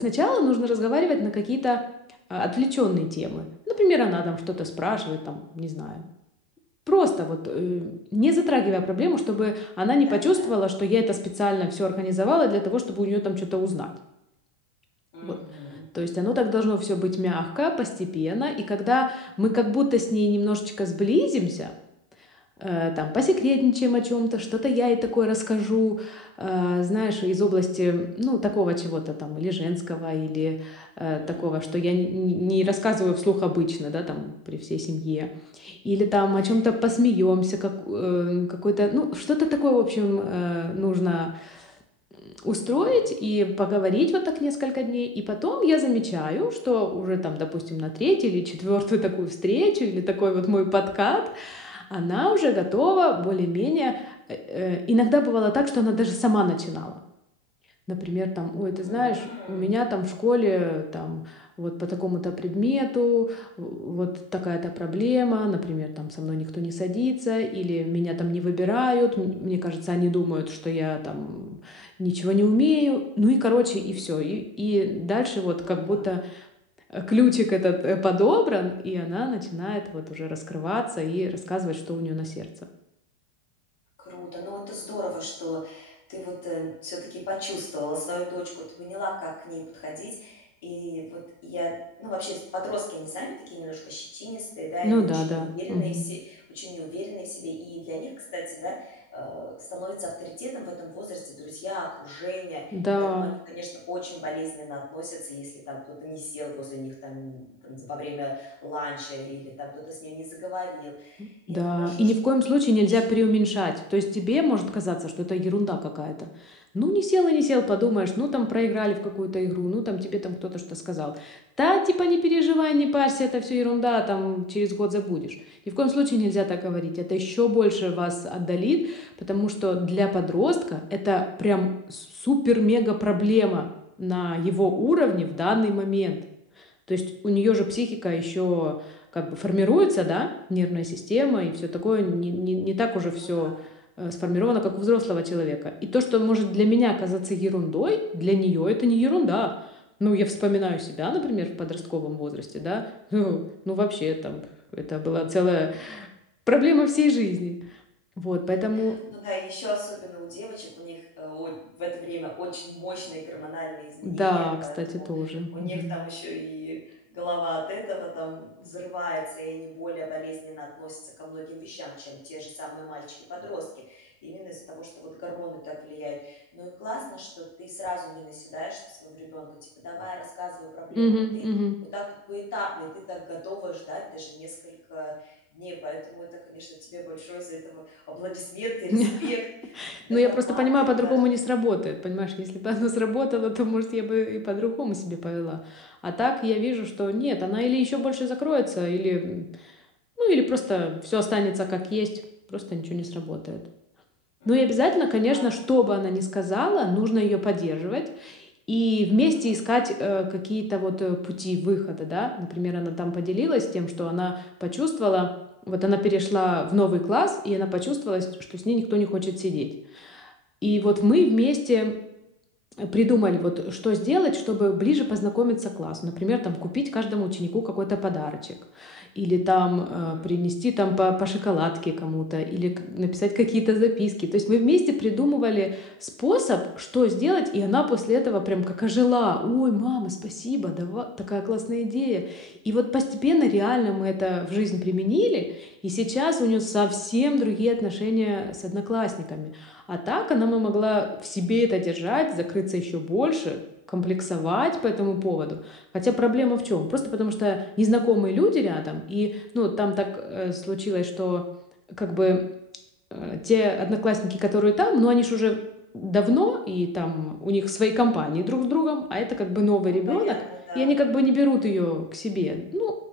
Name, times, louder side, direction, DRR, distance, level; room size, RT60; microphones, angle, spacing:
voice 1, 0.0-1.8 2.3-6.1 6.9-13.9 15.2-15.4 15.9-21.7 22.6-35.3 35.6-41.7 42.4-56.9 57.9-76.4 76.9-82.5 94.8-96.0 102.7-103.3 111.2-125.4 125.7-133.7 134.0-136.2 136.9-138.8 139.1-143.5 144.0-149.5 150.0-152.8 153.1-154.4 154.8-156.1 156.5-157.6 158.2-158.9 164.1-165.9 181.0-181.7 188.9-189.3 189.8-199.5 200.2-202.1 202.5-203.6 204.5-215.3 215.7-219.7 219.9-220.3 220.6-222.0 222.8-228.4 228.8-253.6 253.9-261.4 262.0-262.4 263.1-265.6 265.9-270.3 270.8-272.9, left 2 dB, 15° left, 4 dB, 0.4 m, -24 dB
voice 2, 9.8-10.5 15.1-15.9 31.1-31.9 36.3-36.6 42.5-43.0 58.8-59.8 75.5-76.1 84.0-112.1 112.9-113.0 141.4-141.6 142.0-142.3 143.1-143.6 158.7-179.5 179.8-181.4 181.9-182.0 182.3-191.2 204.4-204.8 205.3-205.5 209.1-209.5 229.7-230.4 269.8-271.7, left 1 dB, 65° left, -2 dB, 1.2 m, -36 dB
3.0 x 2.9 x 2.6 m, 0.83 s
supercardioid pair, 145°, 0 cm